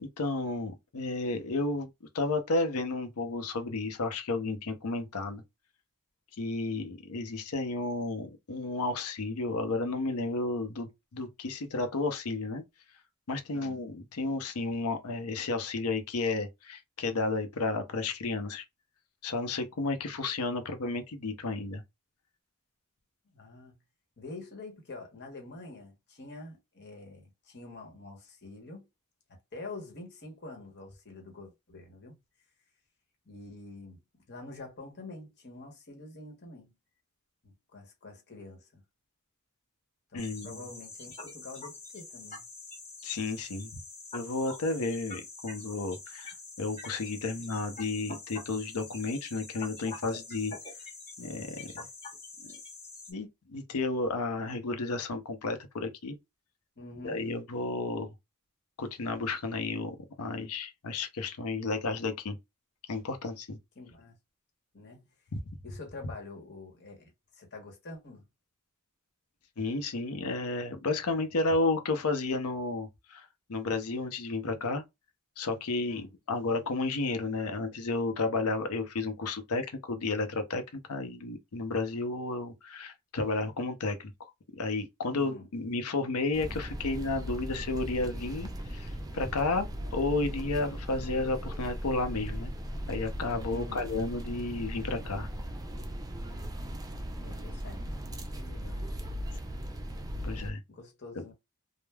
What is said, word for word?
Então, eh, eu estava até vendo um pouco sobre isso, eu acho que alguém tinha comentado, que existe aí um um auxílio, agora eu não me lembro do do que se trata o auxílio, né, mas tem um tem um sim, um eh, esse auxílio aí que é que é dado aí para para as crianças. Só não sei como é que funciona propriamente dito ainda. Ah, vê isso daí, porque ó, na Alemanha tinha, eh, tinha uma um auxílio, até os vinte e cinco anos o auxílio do governo, viu. E lá no Japão também, tinha um auxíliozinho também, com as com as criança. Então Hum. provavelmente aí em Portugal deve ter também. Sim, sim. Eu vou até ver quando eu conseguir terminar de ter todos os documentos, né, que eu ainda estou em fase de, eh, de de ter o a regularização completa por aqui, Uhum. daí eu vou continuar buscando aí o as as questões legais daqui. É importante sim. Que massa, né. E o seu trabalho, o eh, você tá gostando? Sim, sim. Eh, basicamente era o que eu fazia no no Brasil antes de vir para cá, só que Hum. agora como engenheiro, né. Antes eu trabalhava eu fiz um curso técnico de eletrotécnica e no Brasil eu trabalhava como técnico. Aí quando eu Uhum. me formei é que eu fiquei na dúvida se eu iria vir para cá ou iria fazer as oportunidades por lá mesmo, né. Aí acabou Uhum. calhando de vir para cá. Interessante. Pois é. Eu Gostoso.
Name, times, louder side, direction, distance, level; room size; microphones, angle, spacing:
voice 1, 0.0-1.9 2.1-5.4 6.4-12.6 13.3-18.6 19.2-21.8 40.1-40.6 43.0-43.7 44.1-46.3 46.6-50.5 51.2-51.9 52.4-52.5 53.1-56.2 57.0-58.1 58.8-62.4 62.9-63.6 69.6-74.8 75.4-80.6 80.9-84.1 84.6-92.5 92.9-95.3 100.2-100.6 101.2-101.3, left 3 dB, 85° left, 0.6 m, -32 dB
voice 2, 23.3-23.8 24.2-28.9 29.3-32.2 33.2-36.7 37.4-38.8 40.1-42.4 56.8-57.3 63.8-64.1 64.7-65.1 65.6-68.2 75.9-76.1 85.1-85.5 93.5-93.9 97.2-97.9 98.3-98.9 100.7-101.3, left 2 dB, 50° left, 1.0 m, -46 dB
sound 1, 40.2-53.1, left 3 dB, 30° left, 1.4 m, -45 dB
sound 2, 86.3-100.5, equal, 15° right, 0.4 m, -38 dB
3.2 x 2.0 x 2.2 m
head